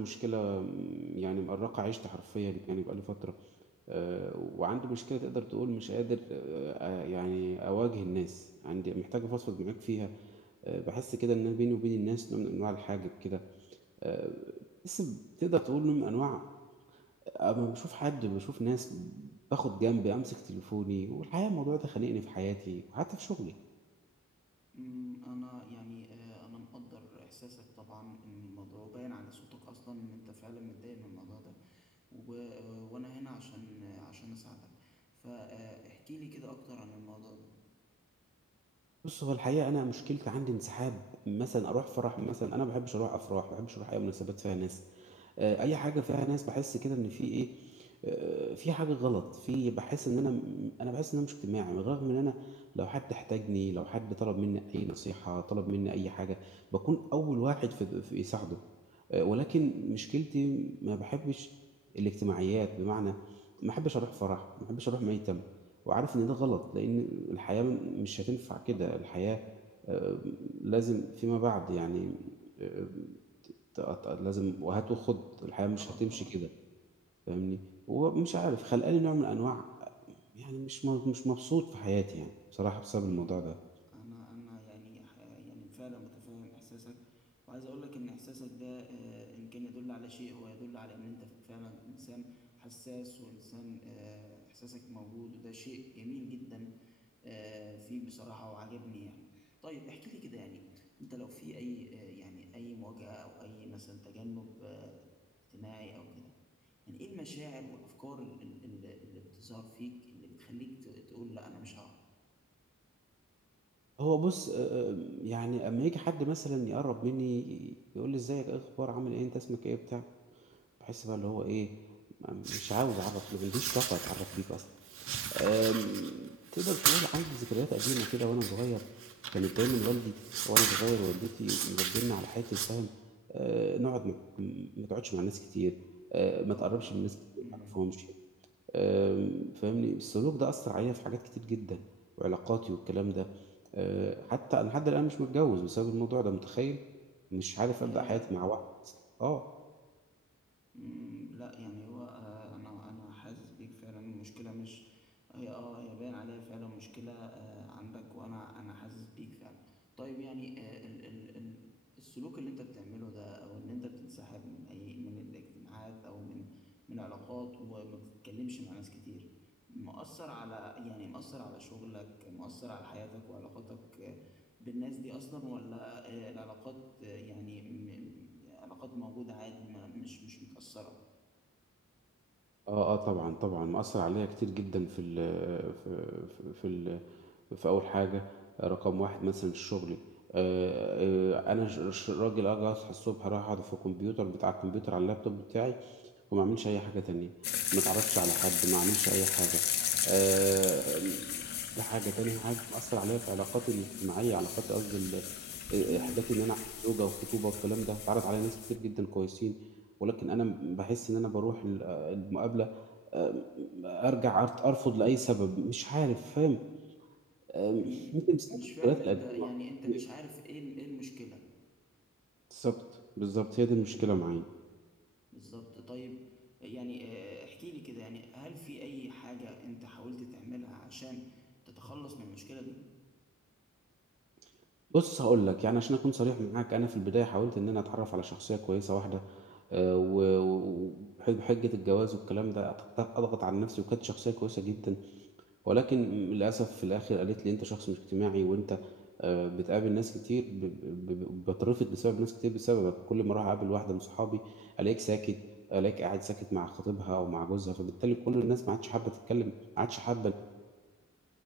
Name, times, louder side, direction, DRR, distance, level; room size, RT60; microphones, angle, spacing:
voice 1, 0.0-3.3 3.9-13.4 14.0-14.4 14.8-16.4 17.3-23.5 39.0-58.6 59.1-61.5 61.9-63.1 63.6-65.4 65.9-69.4 69.8-72.3 72.6-73.2 73.7-76.5 77.3-77.6 77.9-79.9 80.3-83.5 114.0-120.0 120.8-121.7 122.2-128.8 129.3-130.1 130.5-132.9 133.3-135.7 136.1-137.1 137.7-138.0 138.7-141.8 142.2-143.3 143.7-146.8 147.3-148.9 149.2-149.4 182.7-190.0 190.3-196.0 196.3-197.3 197.7-199.6 200.0-201.5 201.7-209.5 210.0-212.8 213.1-216.6 217.5-218.4 218.8-219.5 219.9-220.0 222.5-224.4 234.9-245.3 245.6-255.4 255.7-260.3, right 4 dB, 30° right, 7 dB, 0.4 m, -33 dB
voice 2, 24.7-37.5 68.7-69.0 75.8-76.3 83.0-83.4 83.9-87.0 87.5-97.0 97.2-105.1 105.5-106.3 106.9-111.9 136.5-137.0 137.4-137.7 147.8-148.2 150.7-159.6 160.0-161.7 162.0-166.5 166.9-169.2 169.7-174.2 174.6-180.9 205.9-206.2 217.7-218.1 218.5-221.5 223.8-224.2 225.3-226.2 226.6-232.8, left 1 dB, 5° left, 1 dB, 1.5 m, -48 dB
sound 1, 122.4-124.6 124.9-126.3 126.5-132.7, right 9 dB, 60° right, 0.8 m, -35 dB
sound 2, 197.4-208.7, left 10 dB, 45° left, 0.6 m, -35 dB
16.5 x 8.4 x 5.2 m, 1.4 s
head